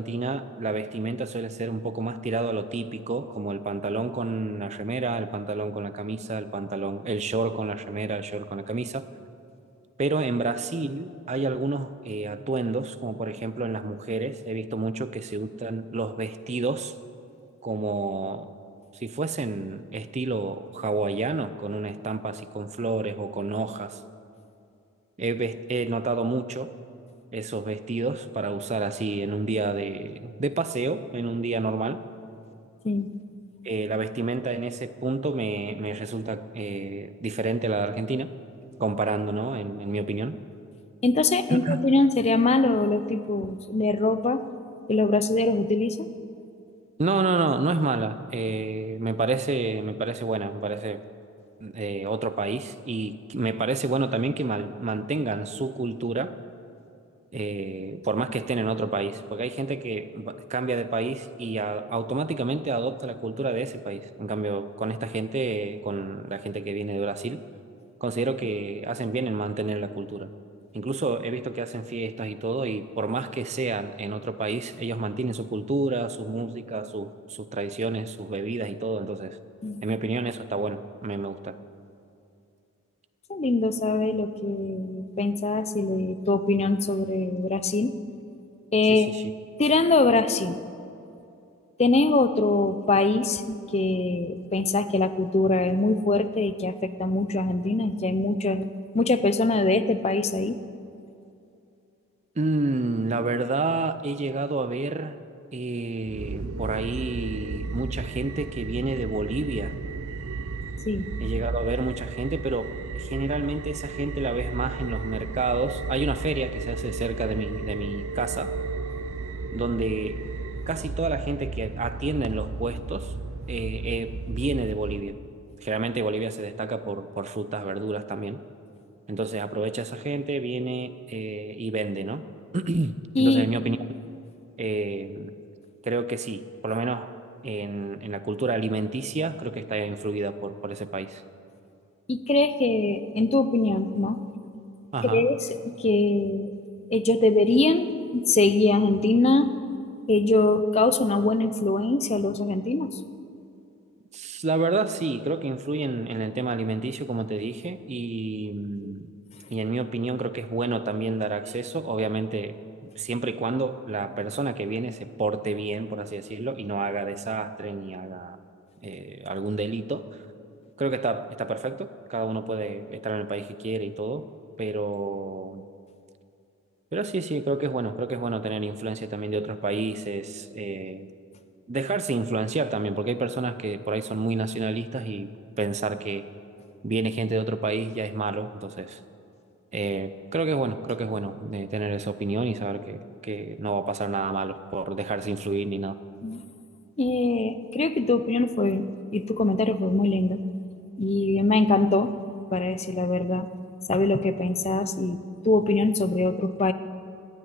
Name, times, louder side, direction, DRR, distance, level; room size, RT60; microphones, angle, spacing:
voice 1, 0.0-9.0 10.0-16.9 17.6-18.5 18.9-24.0 25.2-26.7 27.3-32.0 33.6-38.3 38.8-40.4 41.5-41.8 47.0-51.0 51.6-56.3 57.3-67.4 68.0-70.3 70.7-79.4 79.8-81.6 88.8-89.2 102.4-105.2 105.5-109.7 111.2-112.7 113.0-118.5 119.5-120.2 120.7-123.1 123.5-125.2 125.6-128.4 129.1-132.2 132.5-133.8 134.6-135.3 135.8-137.1 137.4-141.2 144.9-145.3 154.1-159.1 159.5-162.6 162.8-168.4 168.8-170.0 170.8-174.2 174.6-175.6 176.9-181.1 181.7-185.3 185.6-186.3 186.8-189.0 189.7-196.0, right 3 dB, 30° right, 13 dB, 0.5 m, -29 dB
voice 2, 41.0-44.4 44.9-46.1 79.6-79.8 83.3-87.9 88.7-89.1 89.6-90.6 91.8-98.7 98.9-100.6 110.9-111.1 133.2-133.5 142.1-144.2 145.0-145.4 145.7-146.5 146.9-149.5 150.1-153.0 158.8-158.9 196.2-196.4 197.0-200.4 201.0-202.1 202.5-203.5 203.9-205.2 205.4-206.7, left 2 dB, 30° left, 12 dB, 0.5 m, -23 dB
sound 1, 106.0-125.0, right 3 dB, 80° right, 0.6 m, -33 dB
14.5 x 9.0 x 9.7 m, 2.6 s
head